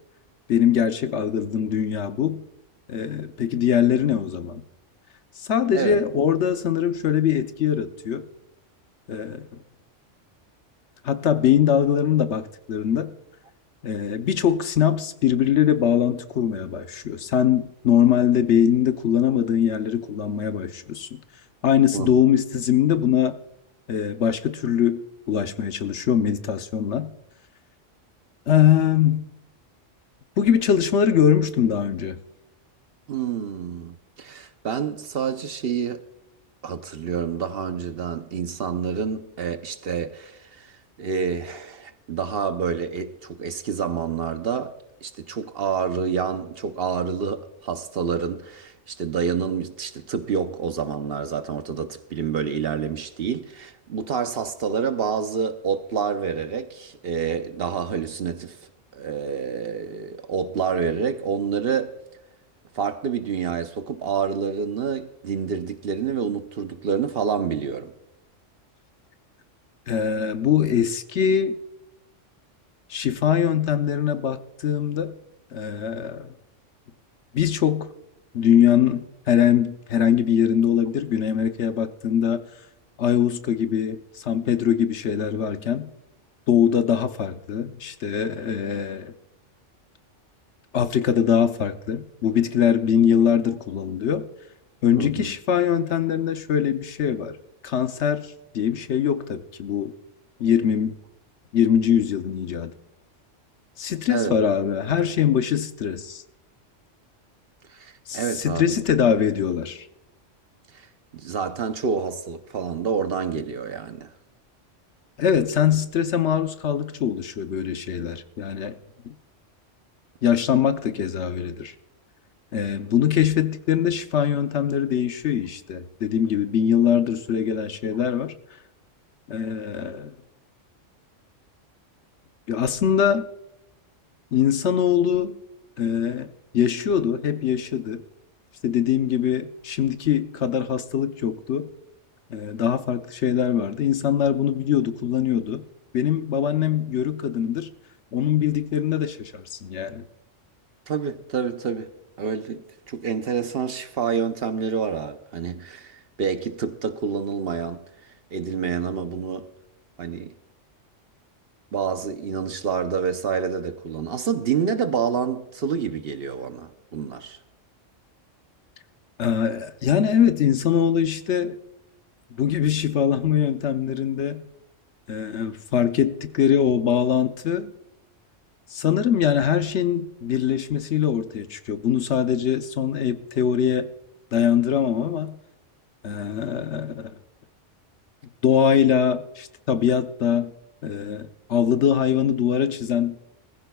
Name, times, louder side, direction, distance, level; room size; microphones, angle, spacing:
voice 1, 0.5-2.4 2.9-4.6 5.4-8.3 9.1-9.5 11.0-13.1 13.8-21.2 21.6-23.4 23.9-25.0 25.3-27.1 28.5-29.2 30.4-32.2 69.9-71.6 72.9-75.1 75.5-76.3 77.3-77.9 78.3-82.5 83.0-85.9 86.5-89.1 90.7-94.3 94.8-97.4 97.6-99.9 100.4-101.0 101.5-102.7 103.8-106.2 108.1-109.9 115.2-118.8 119.0-119.1 120.2-121.7 122.5-128.3 129.3-130.1 132.5-133.3 134.3-135.4 135.8-136.3 136.5-138.0 138.6-141.7 142.3-145.6 145.9-147.7 148.1-150.0 169.2-171.6 172.4-174.4 175.1-177.7 178.7-183.9 184.3-185.3 186.0-187.1 188.4-190.5 190.8-193.2, left 9 dB, 65° left, 1.0 m, -22 dB
voice 2, 33.1-36.0 36.6-58.6 58.9-61.9 62.7-67.9 95.0-95.3 104.1-104.4 107.7-108.7 110.7-110.9 111.1-114.1 150.9-151.9 152.2-152.6 152.9-159.5 160.0-160.3 161.7-167.4, right 6 dB, 55° right, 0.9 m, -28 dB
20.0 x 15.0 x 2.3 m
omnidirectional pair, 1.3 m